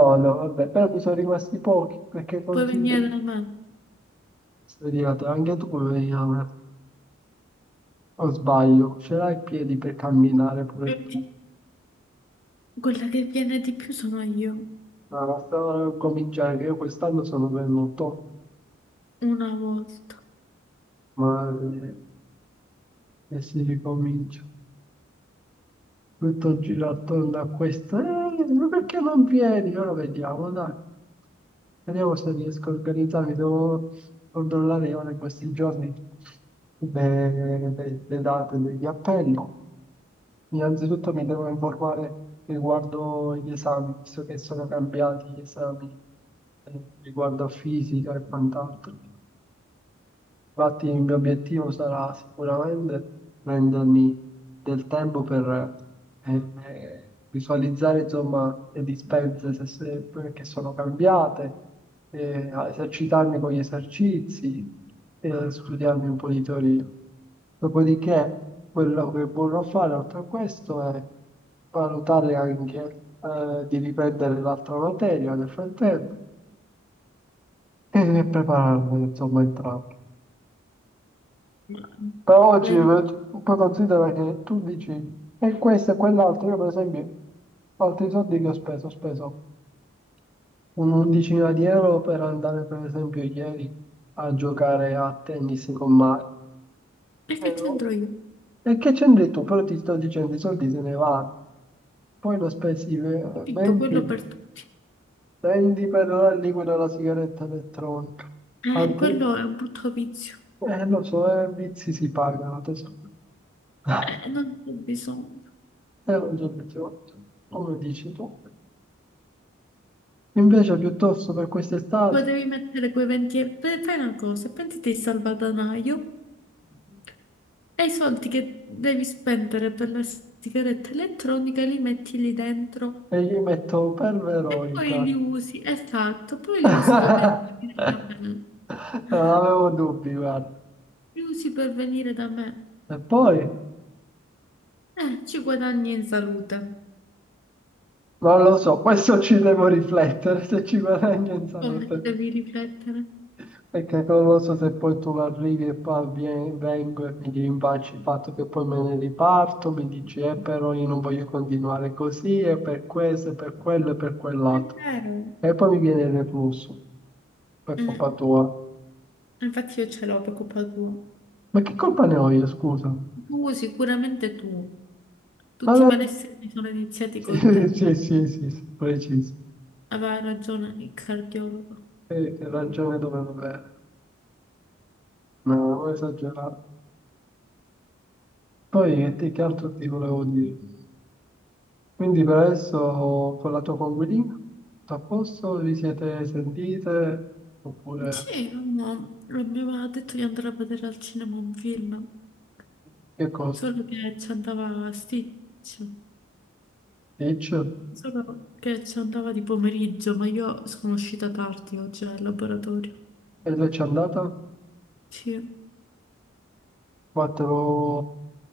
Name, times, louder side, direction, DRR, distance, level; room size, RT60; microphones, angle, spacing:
voice 1, 0.0-1.9 2.1-3.1 4.8-6.4 8.2-11.2 15.1-18.2 21.2-22.0 23.3-24.3 26.2-30.7 31.9-33.8 34.3-35.9 36.8-39.5 40.5-42.1 42.5-45.9 46.7-46.8 47.2-49.0 50.6-53.0 53.5-54.1 54.7-55.7 56.3-57.0 57.3-61.5 62.1-64.7 65.2-66.9 67.6-68.3 68.7-71.0 71.7-72.9 73.2-76.1 77.9-79.8 82.3-83.0 83.5-85.1 85.4-87.1 87.8-89.3 90.8-93.7 94.2-96.2 97.4-97.8 98.6-101.3 102.2-104.1 105.4-108.1 108.7-109.2 110.6-112.8 113.8-114.1 116.1-117.2 117.5-118.3 120.4-122.2 126.9-127.0 133.1-135.1 136.6-137.4 137.8-138.0 138.7-140.5 142.9-143.5 148.2-152.0 153.7-164.6 165.4-166.8 167.7-168.5 171.5-173.0 175.7-176.1 177.3-179.2 182.1-183.6 185.5-186.5 188.7-190.5 192.0-194.4 194.9-197.2 197.6-198.2 203.2-203.6 207.2-207.7 213.4-214.4 217.2-218.0, equal, 5° right, 5 dB, 0.7 m, -23 dB
voice 2, 2.5-3.5 10.9-11.2 12.8-14.7 19.2-20.2 81.7-82.2 82.6-82.9 97.3-98.1 103.5-104.2 104.6-104.7 108.6-110.4 114.1-115.3 122.1-126.1 127.8-130.2 130.4-133.0 134.5-137.2 137.9-138.4 139.1-139.4 141.2-142.6 145.0-146.8 151.6-153.3 164.5-165.3 167.8-168.0 169.4-171.0 173.3-174.7 175.6-176.1 176.4-177.7 179.9-181.8 198.0-202.1 203.6-205.3 205.6-206.0 208.0-212.9 215.1-215.5, left 2 dB, 65° left, 11 dB, 0.9 m, -27 dB
18.0 x 9.6 x 6.9 m, 0.98 s
head